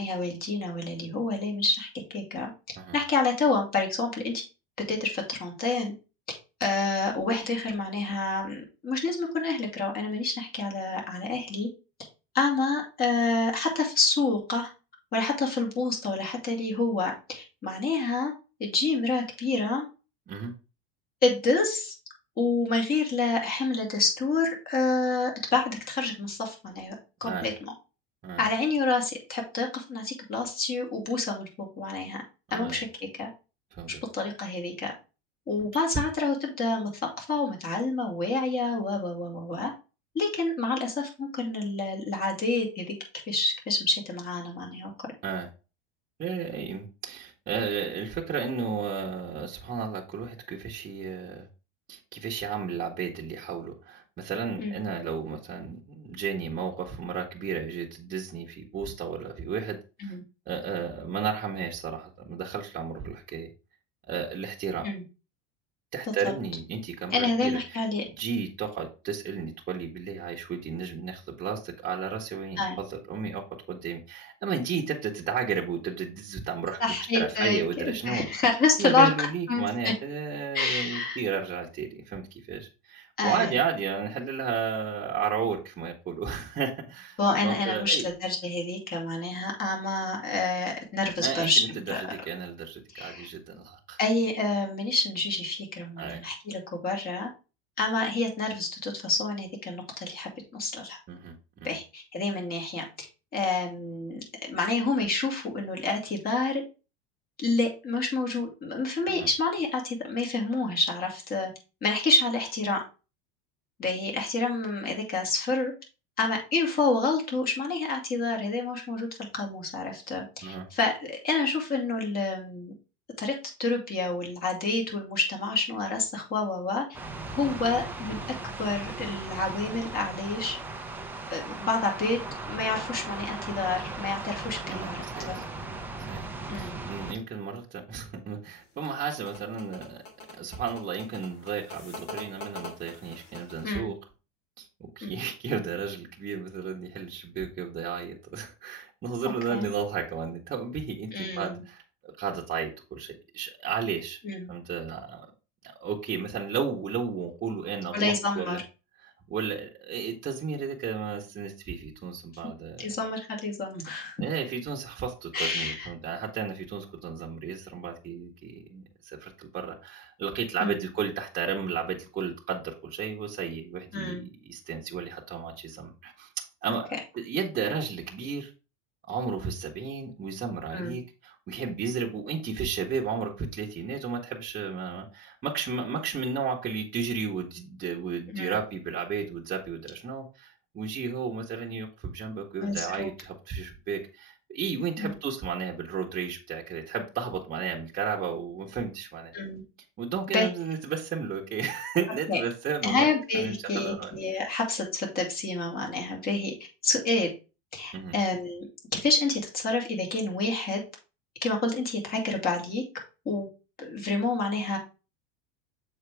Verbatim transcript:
يا والدينا ولا اللي هو لا مش نحكي هكاكا، اهم، نحكي على توا par exemple أنتِ peut-être في الترونتين آآ وواحد آخر معناها مش لازم يكون أهلك راهو أنا مانيش نحكي على على أهلي، أما آآ حتى في السوق ولا حتى في البوسطة ولا حتى اللي هو معناها تجي امرأة كبيرة اهم، تدِز ومن غير لا حمل دستور آآ تبعدك تخرّجك من الصف معناها آه، complètement آه، على عيني وراسي، تحب توقف نعطيك بلاصتي وبوسة من الفوق معناها، أما آه، مش هكاكا، مش فهمتك، بالطريقة هاذيك. وبعد ساعات راهو تبدا مثقفة ومتعلمة وواعية و و و و و لكن مع الأسف ممكن ال العادات هاذيك كيفاش كيفاش مشات معانا معناها وكل. آه، آآ، آآ، الفكرة إنه آه، سبحان الله كل واحد كيفاش ي كيفاش يعامل العباد اللي حوله، مثلًا إمم، أنا لو مثلًا جاني موقف امرأة كبيرة جات تدزني في بوسطة والّا في واحد اهم، آآ، آآ، ما نرحمهاش صراحةً، ما ندخّلش العمر في الحكاية، آآ، الاحترام، إمم، بالضبط. تحترمني أنتِ كامرأة أنا هذا كبيرة، نحكي عليه. تجي تقعد تسألني تقول لي بالله عايش ولدي نجم ناخذ بلاصتك، على راسي وعيني أي تفضل أمي اقعد قدامي، أما تجي تبدأ تتعقرب وتبدأ تدز وتعمل روحك باش صحيت ترفعي هيك وأدري شنو، خرّجت العقل. يبهلوا ليك معناها آآ، طير ارجع لتالي فهمت كيفاش؟ أي. وعادي، عادي يعني نحل لها عرعور كيف ما يقولوا هو أنا دونك أنا مش أي للدرجة هاذيك معناها أما آآ تنرفز آه، أنتِ برشا مش للدرجة ذيك، أنا للدرجة ذيك عادي جدًا الحق. أي آآ مانيش نجوجي فيك راهو معناها أي، نحكي لك وبرّا، أما هي تنرفز de toute façon أنا هاذيك النقطة اللي حبيت نوصل لها. اهم، باهي، اهم، هذه من ناحية. آمم معناها هُم يشوفوا إنه الاعتذار لأ، مش موجود، م ما اهم، فماش معناها اعتذا ما يفهموهاش عرفت؟ ما نحكيش على الاحترام، باهي الاحترام هذاك صفر، أما une fois وغلطوا إيش معناها اعتذار؟ هذا ماهوش موجود في القاموس عرفت؟ اهم، فأنا نشوف إنه ال آمم طريقة التربية والعادات والمجتمع شنوا رسّخ و، و، و، هو من أكبر العوامل علاش آآ بعض عباد ما يعرفوش معناه اعتذار، ما يعترفوش بيه اهم، عرفت؟ صحيح، صحيح. إمم، إمم، يمكن مرات فما حاجة مثلًا سبحان الله يمكن تضايق عباد الآخرين، أما أنا ما تضايقنيش كي نبدا إمم، نسوق وكي إمم، كي يبدا راجل كبير مثلًا يحل الشباك ويبدا يعيط نهزر له أوكي، نولي نضحك معني تو باهي أنتِ قاعد إمم، قاعدة تعيط وكل شيء ش علاش؟ إمم، فهمت؟ أوكي مثلًا لو لو نقولوا أنا ولا غلطت يزمّر، والّا والّا آآ التزمير هذاك ما استانست فيه في تونس من بعد يزمّر خلّيه يزمّر. إيه في تونس حفظت التزمير فهمت، يعني حتى أنا في تونس كنت نزمر ياسر من بعد كي كي سافرت لبرا لقيت إمم، العباد الكل تحترم، العباد الكل تقدّر كل شيء وسيء الواحد إمم، ي يستانس يولي حتى هو ما عادش يزمر، أما أوكي، يبدا راجل كبير عمره في السبعين ويزمر إمم، عليك ويحب يزرب وأنت في الشباب عمرك في الثلاثينات وما تحبش ما ماكش ماكش من نوعك اللي تجري وتد إمم، وترابي بالعباد وتزابي وأدري شنو، ويجي هو مثلًا يوقف بجنبك ويبدا يعيط مزروب، ويخبط في الشباك، إي وين تحب إمم، توصل معناها بالroad rage بتاعك هذا، تحب تهبط معناها من الكهربا وما فهمتش معناها، إمم، ودونك أنا باهي، نتبسم له هكايا أوكي، نتبسم ها ونضحك باهي ونمشي كي خلاص كي حبست في التبسيمة معناها، باهي، سؤال اهم، آمم، كيفاش أنتِ تتصرّف إذا كان واحد كيما قُلت أنتِ يتعجرب عليك وب vraiment معناها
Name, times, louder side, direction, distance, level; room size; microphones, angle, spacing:
voice 1, 0.0-2.5 2.9-4.4 4.9-5.9 6.6-11.7 12.3-14.7 15.1-18.3 18.6-19.9 21.2-21.9 22.4-26.9 27.2-27.5 28.4-32.2 32.5-32.9 33.2-33.3 34.1-34.9 35.5-36.9 37.2-39.7 40.1-42.9 43.3-44.9 54.6-54.8 60.0-60.2 64.8-65.0 66.2-66.3 67.1-68.0 72.6-72.8 76.8-79.9 80.5-81.2 83.2-83.6 87.2-91.6 91.9-92.0 93.0-93.3 94.0-97.3 97.8-101.0 101.6-103.1 103.3-106.6 107.4-111.5 111.8-112.8 113.8-115.7 116.2-119.1 119.3-122.7 123.2-123.3 123.6-126.9 127.4-128.2 128.6-130.6 131.3-132.2 132.5-135.5 136.5-136.7 143.6-143.9 145.0-145.2 149.5-149.7 151.1-151.6 154.2-154.5 157.9-158.6 162.8-164.2 165.3-165.9 170.6-170.8 173.9-174.3 180.7-181.0 188.3-188.6 192.6-193.1 195.0-195.1 199.3-199.6 200.3-200.5 202.3-202.4 202.8-206.5 206.8-207.3 207.7-210.8 211.4-212.8 213.3-213.5 213.8-214.8, left 3 dB, 30° left, 2.3 m, -28 dB
voice 2, 32.5-32.8 33.7-34.0 45.2-45.5 46.2-51.5 51.9-59.8 60.0-60.2 60.5-63.5 64.1-64.9 65.9-67.6 68.1-73.4 73.7-76.8 77.1-78.2 78.8-88.0 91.2-91.7 92.1-94.0 96.0-96.2 101.1-101.7 109.1-109.3 120.4-120.7 134.7-135.5 136.1-136.2 136.6-140.0 140.4-143.9 144.6-144.7 145.0-151.8 152.0-154.2 154.5-155.3 155.8-158.6 159.0-163.0 164.2-176.3 176.6-178.5 179.1-199.3 200.0-203.1 203.3-204.1 207.9-208.1, right 6 dB, 30° right, 1.2 m, -33 dB
sound 1, 126.9-137.1, right 3 dB, 5° right, 0.7 m, -37 dB
sound 2, 138.6-143.8, left 2 dB, 55° left, 2.7 m, -43 dB
7.3 x 4.5 x 3.4 m
supercardioid pair, 130°, 31 cm